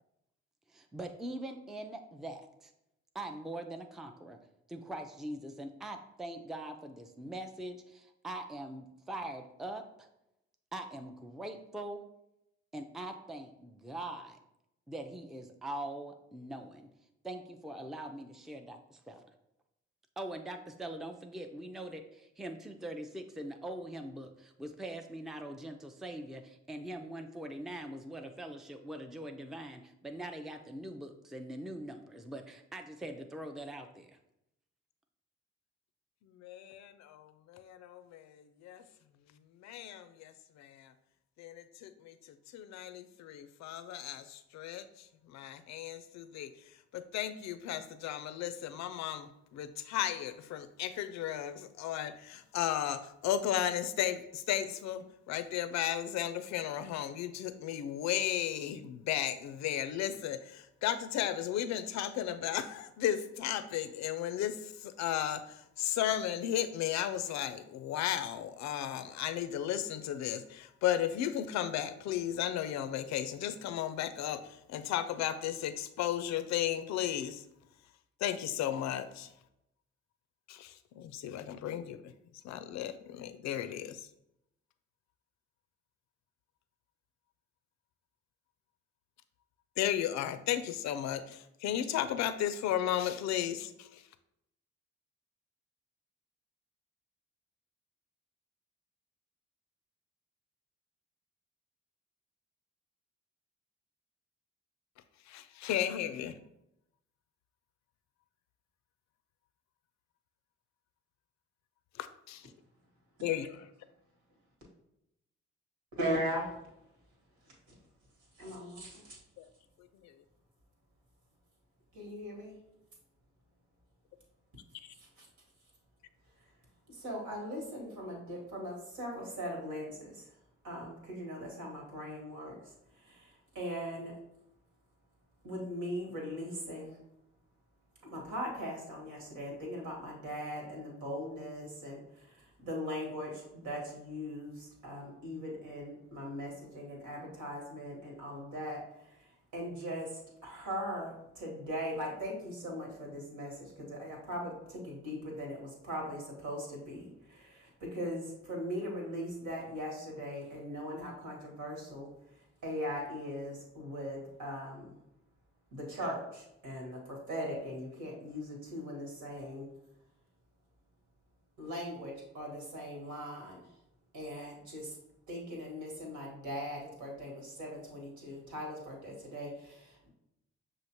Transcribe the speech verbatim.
But even in that, I'm more than a conqueror through Christ Jesus. And I thank God for this message. I am fired up. I am grateful. And I thank God that he is all knowing. Thank you for allowing me to share, Doctor Stella. Oh, and Doctor Stella, don't forget, we know that hymn two thirty-six in the old hymn book was Pass Me Not, O Gentle Savior, and hymn one forty-nine was What a Fellowship, What a Joy Divine. But now they got the new books and the new numbers. But I just had to throw that out there. Man, oh man, oh man. Yes, ma'am, yes, ma'am. Then it took me to two ninety-three. Father, I stretch my hands to thee. But thank you, Pastor John. Listen, my mom retired from Ecker Drugs on uh, Oakland and State, Statesville, right there by Alexander Funeral Home. You took me way back there. Listen, Doctor Tavis, we've been talking about this topic, and when this uh, sermon hit me, I was like, wow, um, I need to listen to this. But if you can come back, please, I know you're on vacation, just come on back up and talk about this exposure thing, please. Thank you so much. Let me see if I can bring you in. It's not letting me. There it is. There you are. Thank you so much. Can you talk about this for a moment, please? Can't hear you. There you go. Yeah. I'm on. We can hear you. Can you hear me? So I listen from a di- from a several set of lenses, um, because you know that's how my brain works, and with me releasing my podcast on yesterday and thinking about my dad and the boldness and the language that's used, um, even in my messaging and advertisement and all of that, and just her today, like, thank you so much for this message, because I, I probably took it deeper than it was probably supposed to be, because for me to release that yesterday and knowing how controversial A I is with um, the church and the prophetic, and you can't use the two in the same language or the same line, and just thinking and missing my dad. His birthday was seven twenty-two. Tyler's birthday today.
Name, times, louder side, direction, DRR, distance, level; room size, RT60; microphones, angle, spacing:
voice 1, 0.7-2.7 3.1-4.4 4.7-10.1 10.7-12.0 12.7-14.4 14.9-16.9 17.2-19.2 20.2-34.1, right 1 dB, ahead, 5 dB, 0.4 m, -42 dB
voice 2, 36.2-38.8 39.5-40.9 41.4-46.5 46.9-77.4 78.2-79.3 80.5-82.1 82.4-84.1 89.8-94.0 105.3-106.4 111.9-112.5 113.2-113.7 119.4-119.5 120.0-120.2 124.7-124.9, left 11 dB, 60° left, 12 dB, 0.4 m, -35 dB
voice 3, 115.9-116.5 118.4-119.2 121.9-122.5 125.0-125.3 126.9-130.3 130.6-132.6 133.0-134.1 135.4-137.0 138.1-148.8 149.5-162.1 162.6-164.9 165.7-169.6 171.6-173.6 174.1-174.9 175.3-180.1, equal, 70° right, -2 dB, 1.6 m, -40 dB
6.2 x 2.5 x 2.9 m, 0.83 s
hypercardioid pair, 45°, 31 cm